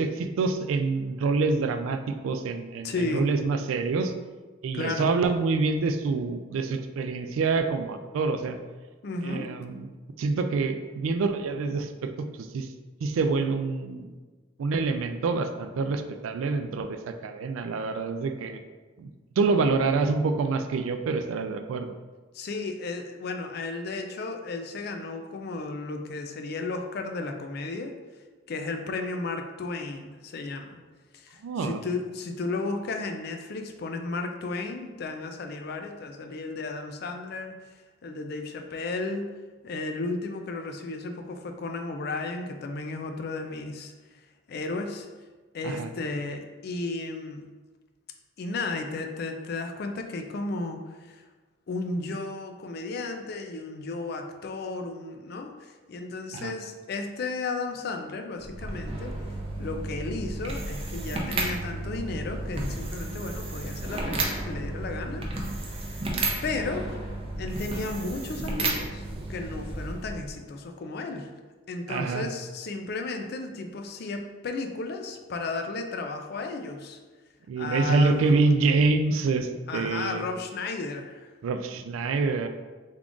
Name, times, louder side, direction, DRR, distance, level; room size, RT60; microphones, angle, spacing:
voice 1, 0.0-4.1 4.6-8.6 9.2-9.9 10.2-12.7 13.0-14.1 14.6-18.6 19.0-19.1 19.4-21.9 31.4-31.8 45.6-45.9 56.3-56.5 71.9-72.3 77.5-80.3 81.4-82.5, right 4 dB, 85° right, 8 dB, 0.3 m, -26 dB
voice 2, 2.8-3.3 4.7-5.1 9.0-9.5 22.3-28.0 28.5-30.8 31.1-37.6 38.0-39.3 39.6-43.9 44.5-45.1 45.5-47.4 48.4-51.2 51.7-59.2 59.6-65.3 65.6-66.0 66.4-67.1 67.4-71.3 71.7-77.0 77.6-78.4 79.7-81.3, left 3 dB, 50° left, 5 dB, 0.4 m, -34 dB
sound 1, 58.4-70.4, right 2 dB, 30° right, 0.5 m, -33 dB
3.6 x 2.4 x 3.7 m, 1.3 s
head